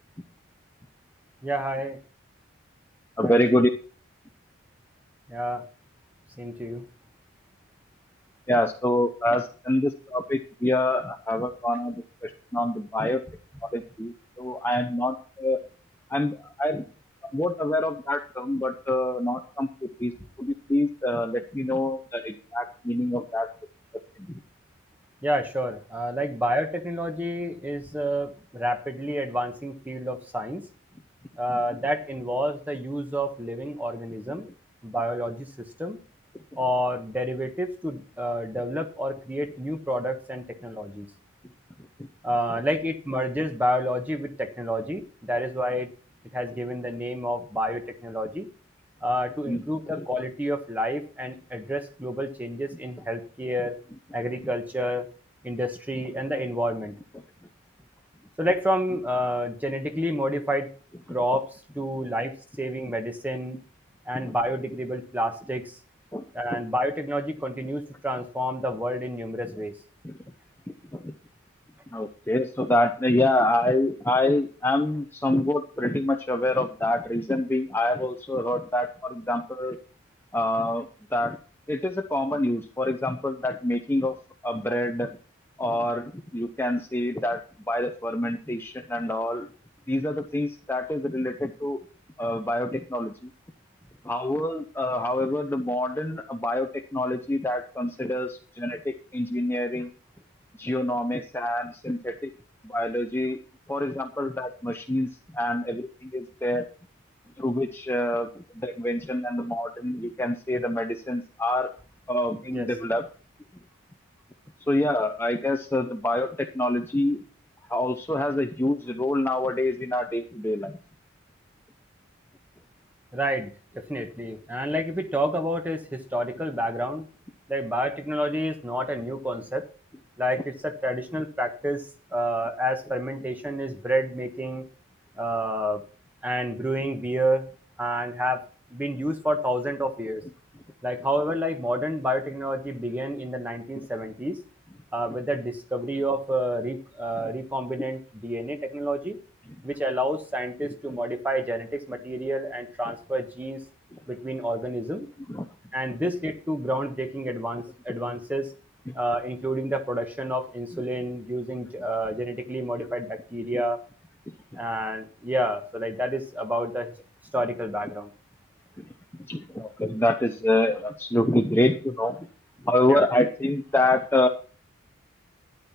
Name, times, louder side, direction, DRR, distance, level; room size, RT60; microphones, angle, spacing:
voice 1, 1.4-2.0 3.2-3.4 5.3-5.6 6.4-6.8 25.2-30.6 31.4-34.5 34.8-35.5 35.8-36.0 36.6-41.1 42.2-45.9 46.3-48.5 49.0-53.8 54.1-55.1 55.4-56.9 58.4-60.7 61.1-62.3 62.6-63.6 64.1-65.8 66.3-69.7 112.5-112.7 123.1-127.1 127.5-129.7 130.2-134.6 135.2-135.8 136.2-137.5 137.8-138.4 138.7-140.2 140.8-144.4 144.9-149.2 149.6-153.6 154.1-155.1 155.7-158.5 158.9-163.8 164.6-166.9 167.3-168.1 172.9-173.0, equal, 10° right, 6 dB, 1.3 m, -29 dB
voice 2, 3.2-3.7 8.5-13.2 13.6-15.6 16.1-16.8 17.2-20.1 20.4-23.5 24.2-24.4 31.5-31.6 49.5-49.6 50.0-50.1 64.1-64.4 66.1-66.2 66.5-66.6 70.0-70.1 70.9-71.1 71.9-79.8 80.3-81.4 81.7-84.2 84.4-85.1 85.6-87.4 87.7-89.5 89.9-91.8 92.2-93.1 94.0-99.9 100.5-102.3 102.6-103.4 103.7-106.7 107.4-111.7 112.1-113.1 114.7-117.2 117.7-120.8 143.7-143.8 153.9-154.0 155.3-155.5 158.9-159.0 164.3-164.6 168.8-168.9 169.2-172.3 172.6-174.3, left 1 dB, 10° left, 4 dB, 0.7 m, -26 dB
13.0 x 10.0 x 4.4 m, 0.39 s
head